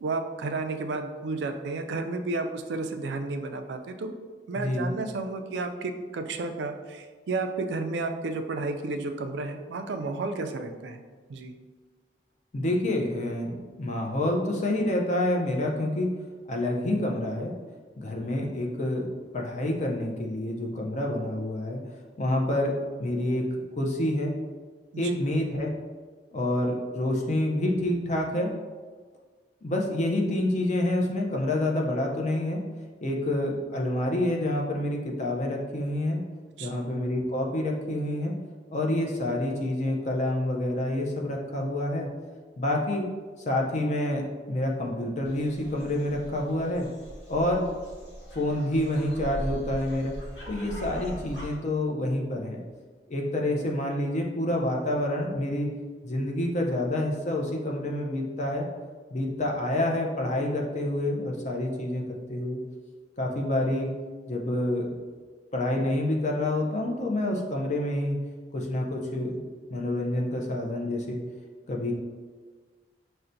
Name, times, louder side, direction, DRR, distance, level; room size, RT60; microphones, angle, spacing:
voice 1, 0.0-4.1 4.5-11.0 11.3-11.6 24.9-25.2 36.6-36.8, right 3 dB, 80° right, 6 dB, 0.3 m, -32 dB
voice 2, 4.6-4.9 12.5-16.1 16.5-17.5 18.0-19.1 19.3-21.8 22.2-22.7 23.0-23.4 23.8-24.3 25.0-25.7 26.3-28.5 29.6-32.6 33.0-36.2 36.6-38.3 38.7-42.1 42.6-43.0 43.5-46.9 47.3-47.6 48.3-50.1 50.5-52.6 53.1-55.7 56.0-58.7 59.1-62.0 62.3-62.6 63.2-63.9 64.3-64.9 65.5-68.2 68.5-69.4 69.7-71.2 71.7-71.9, left 1 dB, 40° left, 0 dB, 0.5 m, -28 dB
sound 1, 45.2-51.6, equal, 80° left, 0.9 m, -40 dB
5.6 x 2.1 x 2.6 m, 1.4 s
head